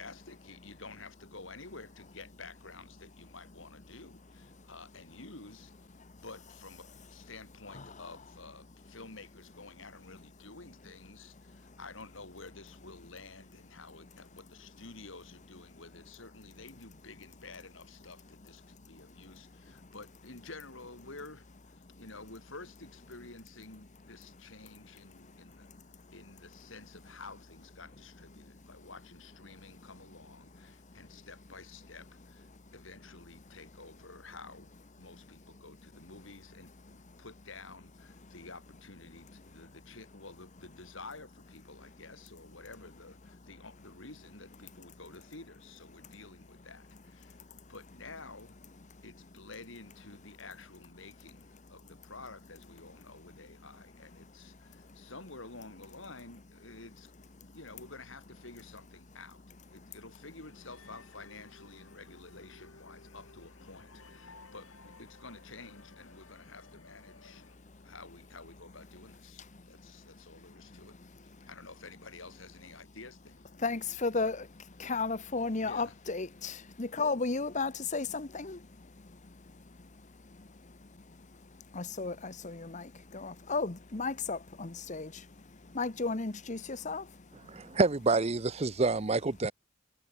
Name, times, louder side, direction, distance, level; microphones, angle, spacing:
voice 1, 0.0-5.7 6.2-21.5 22.0-25.7 26.1-32.5 32.7-47.4 47.7-48.6 49.0-57.1 57.4-67.4 67.8-71.0 71.5-73.4 75.6-75.9, left 3 dB, 70° left, 3.8 m, -50 dB
voice 2, 7.7-8.0 11.5-11.8 18.6-19.9 21.8-22.0 25.2-26.1 28.4-28.5 30.5-31.0 36.8-37.2 38.2-38.3 39.4-39.5 46.0-46.2 47.2-47.6 48.9-49.0 54.2-54.3 54.7-55.1 57.4-57.5 59.8-59.9 64.3-64.5 67.4-67.9 69.4-71.1 71.4-71.5 73.6-87.8, left 3 dB, 35° left, 1.0 m, -37 dB
sound 1, 60.5-67.6, left 3 dB, 90° left, 6.0 m, -58 dB
voice 3, 87.5-89.5, right 3 dB, 30° right, 0.7 m, -27 dB
head